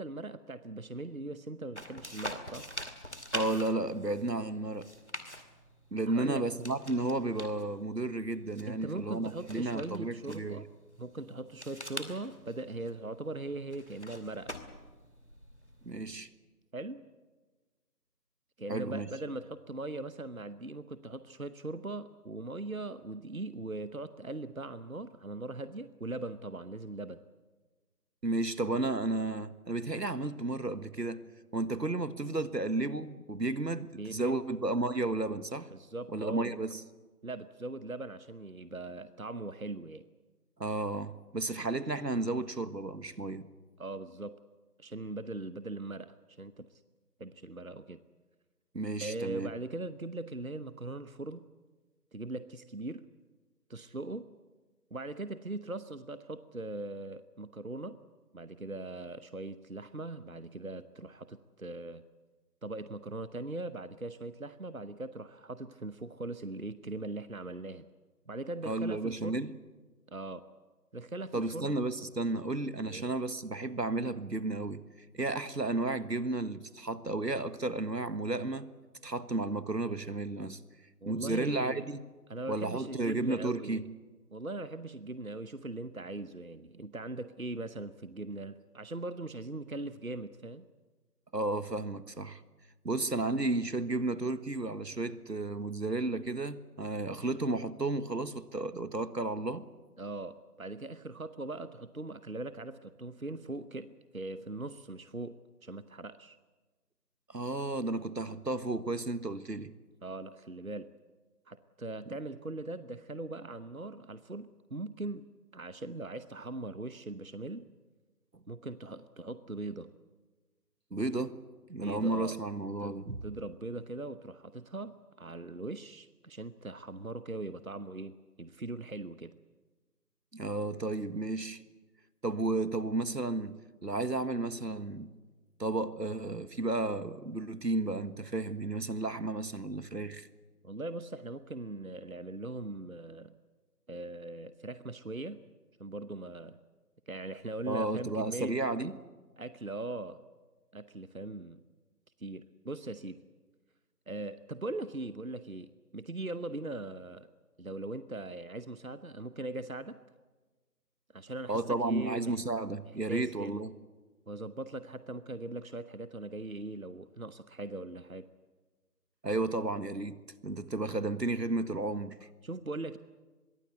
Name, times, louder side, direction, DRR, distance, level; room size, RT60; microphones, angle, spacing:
voice 1, 0.0-2.7 6.1-6.4 8.7-10.7 11.0-14.6 16.7-17.0 18.6-27.2 33.9-34.4 35.7-36.5 37.2-40.1 43.8-44.4 44.8-46.7 47.2-48.0 49.0-51.4 52.1-53.0 53.7-54.3 54.9-58.0 58.3-62.0 62.6-67.9 68.3-69.5 70.1-70.4 70.9-71.7 72.9-73.1 81.0-81.9 82.3-83.8 84.3-90.6 100.0-106.4 110.0-110.9 111.5-115.3 115.5-117.7 118.5-119.9 121.8-122.4 122.8-124.9 125.2-129.3 140.6-143.3 143.9-145.4 145.8-146.6 147.1-148.5 149.4-150.2 150.7-151.6 152.2-153.2 154.1-157.3 157.6-160.0 161.1-162.4 163.1-163.5 164.3-168.3 172.4-173.0, right 2 dB, 60° right, 13 dB, 1.0 m, -40 dB
sound 1, 1.7-16.1, equal, 45° left, 2.4 m, -46 dB
voice 2, 3.3-4.9 5.9-10.6 15.8-16.3 18.7-19.1 28.2-31.2 31.5-35.7 36.1-36.8 40.6-43.5 48.7-49.5 68.6-69.5 71.3-74.8 75.1-78.7 79.0-80.6 81.1-82.0 82.5-83.8 91.3-92.4 92.8-99.6 107.3-109.7 118.3-118.4 120.9-121.4 121.7-123.2 130.3-131.6 132.2-133.6 133.8-135.1 135.6-140.3 147.7-149.0 161.5-163.7 169.2-172.3, right 2 dB, 90° right, 13 dB, 1.7 m, -33 dB
25.0 x 21.5 x 8.1 m, 1.3 s
figure-of-eight pair, 180°, 48 cm